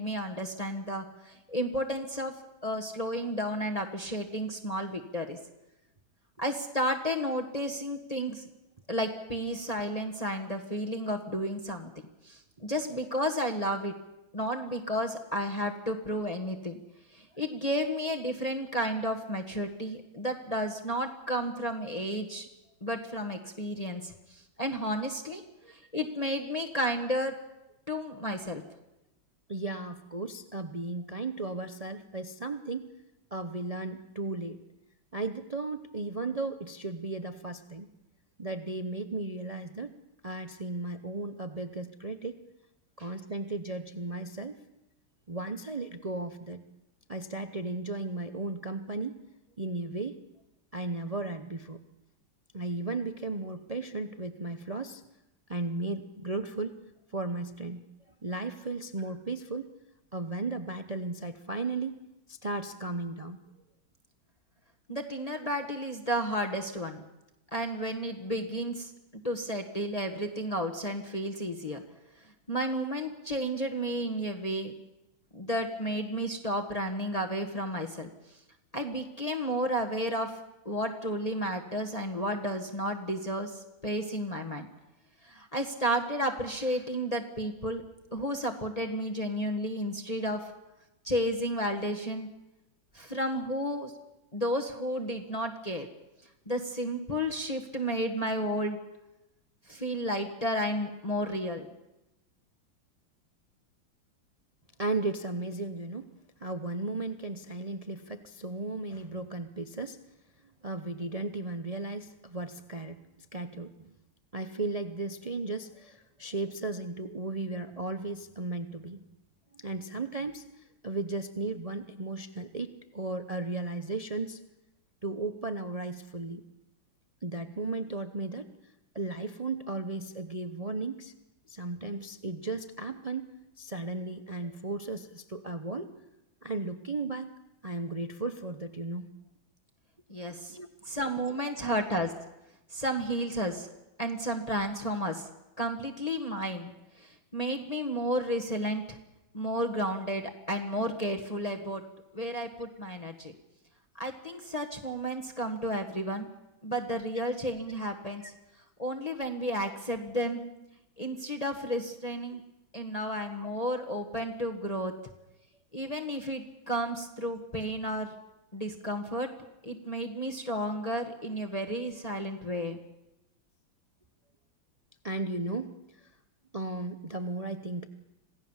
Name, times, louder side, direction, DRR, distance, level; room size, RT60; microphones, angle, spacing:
voice 1, 0.0-2.3 2.6-5.4 6.4-8.5 8.9-11.9 12.2-13.9 14.3-16.8 17.1-22.5 22.8-25.4 25.7-27.3 27.9-28.6 64.9-67.0 67.5-68.9 69.2-71.8 72.5-74.7 75.3-78.1 78.7-80.3 80.6-84.7 85.2-87.8 88.1-90.5 91.0-92.3 92.9-93.9 94.3-95.9 96.5-98.8 99.7-101.7 140.1-140.6 140.8-142.1 142.7-143.7 144.0-145.3 145.6-146.7 147.0-149.0 149.3-151.8 152.1-153.3 153.9-156.3 156.6-158.3 158.8-160.4 161.0-162.4 162.7-164.9 165.7-168.1 168.5-169.3 169.6-172.8, equal, 20° left, 4 dB, 1.4 m, -32 dB
voice 2, 29.5-32.9 33.3-34.6 35.1-37.9 38.4-39.9 40.2-42.4 43.0-44.6 45.3-46.6 47.1-49.2 49.6-50.2 50.7-51.8 52.5-55.0 55.5-56.8 57.1-57.8 58.2-59.7 60.1-62.0 62.3-63.4 104.8-106.1 106.4-110.0 110.4-113.0 113.3-113.9 114.3-119.0 119.5-120.5 120.8-124.4 125.0-126.4 127.2-128.5 128.9-131.1 131.5-135.9 136.4-137.3 137.6-139.1 140.2-140.7 158.2-158.3 162.3-162.4 163.4-163.5 175.0-176.1 176.5-177.9, right 3 dB, 60° right, 9 dB, 0.4 m, -35 dB
26.5 x 17.0 x 7.3 m, 0.94 s
omnidirectional pair, 2.2 m